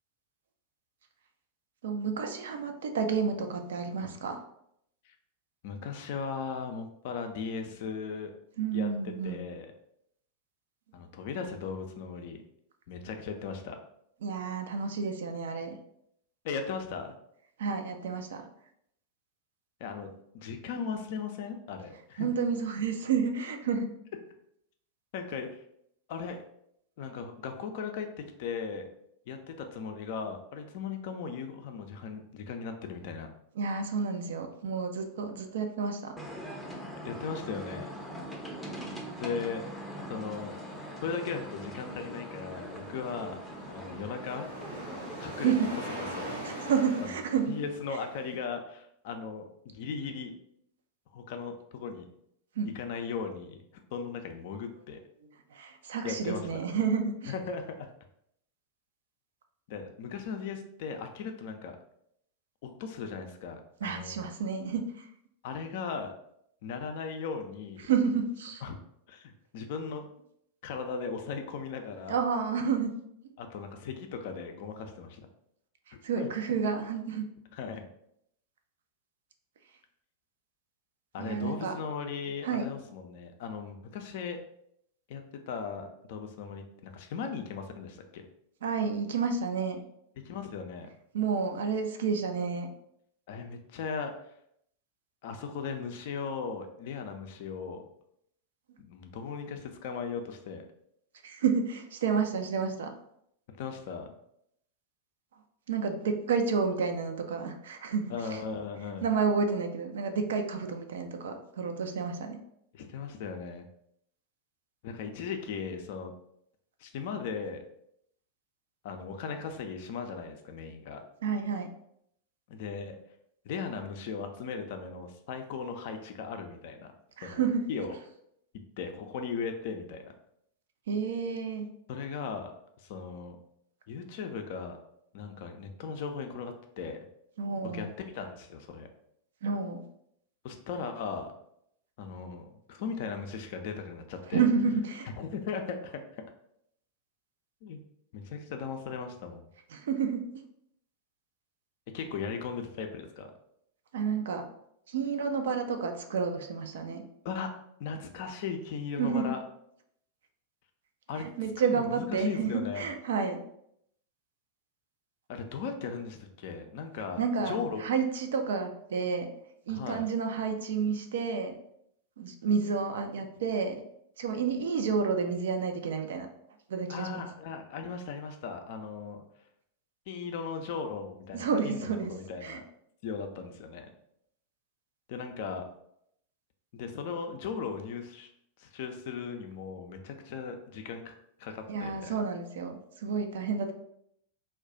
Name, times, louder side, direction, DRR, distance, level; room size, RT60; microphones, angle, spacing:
voice 1, 1.8-4.4 8.6-9.4 14.2-15.7 17.6-18.4 22.2-23.9 33.6-36.1 45.4-45.7 46.4-47.5 52.6-52.7 55.5-57.3 63.8-65.1 67.8-68.6 72.1-72.9 73.2-73.3 75.9-77.2 81.2-81.7 82.4-82.7 88.6-89.8 91.1-92.7 101.2-102.9 105.7-108.4 109.0-112.4 121.2-121.7 127.2-127.6 130.9-131.7 137.4-137.9 139.4-139.8 144.3-145.1 149.7-150.2 153.9-154.4 154.9-157.0 159.0-159.2 161.2-163.4 167.2-169.3 169.7-171.5 172.2-173.8 174.2-176.3 176.7-177.3 181.3-182.1 182.4-182.6 191.7-193.7, right 5 dB, 60° right, 5 dB, 0.4 m, -30 dB
voice 2, 5.6-8.3 8.7-9.7 10.9-12.4 12.9-13.8 16.4-17.1 19.8-22.3 25.1-25.6 26.1-26.4 27.0-28.9 29.3-33.3 37.0-37.9 39.2-39.6 40.1-40.5 41.0-43.4 43.7-44.5 45.2-45.5 46.1-46.4 47.0-47.1 47.5-50.3 51.1-52.0 52.7-53.6 53.9-55.0 56.0-56.5 57.3-57.9 59.7-61.8 62.6-64.3 65.4-66.1 66.6-67.9 68.6-68.8 69.1-70.0 70.6-72.2 73.4-75.3 76.2-76.3 77.6-77.9 81.1-84.4 85.1-88.2 90.2-90.9 93.3-94.1 95.2-97.8 98.8-100.6 103.6-104.1 108.1-109.0 112.7-113.7 114.8-116.1 116.8-117.6 118.8-121.0 122.5-123.0 123.4-126.9 127.2-127.4 127.7-128.0 128.8-130.0 131.9-133.4 133.9-134.8 135.1-137.0 137.7-137.9 138.1-138.9 140.4-141.3 142.0-144.4 145.2-146.2 147.6-147.8 148.1-149.5 151.9-153.3 157.2-157.5 157.8-159.4 161.1-161.3 161.6-162.9 165.3-167.8 169.7-170.1 176.9-179.2 180.1-182.6 183.0-183.9 185.1-185.7 186.7-188.3 188.6-191.1 191.4-192.1, left 5 dB, 50° left, 5 dB, 0.4 m, -37 dB
sound 1, 36.2-46.4, equal, 5° left, 0.6 m, -42 dB
sound 2, 40.3-48.4, right 1 dB, 85° right, 0.8 m, -43 dB
2.3 x 2.1 x 3.8 m, 0.73 s
figure-of-eight pair, 90°, 0 cm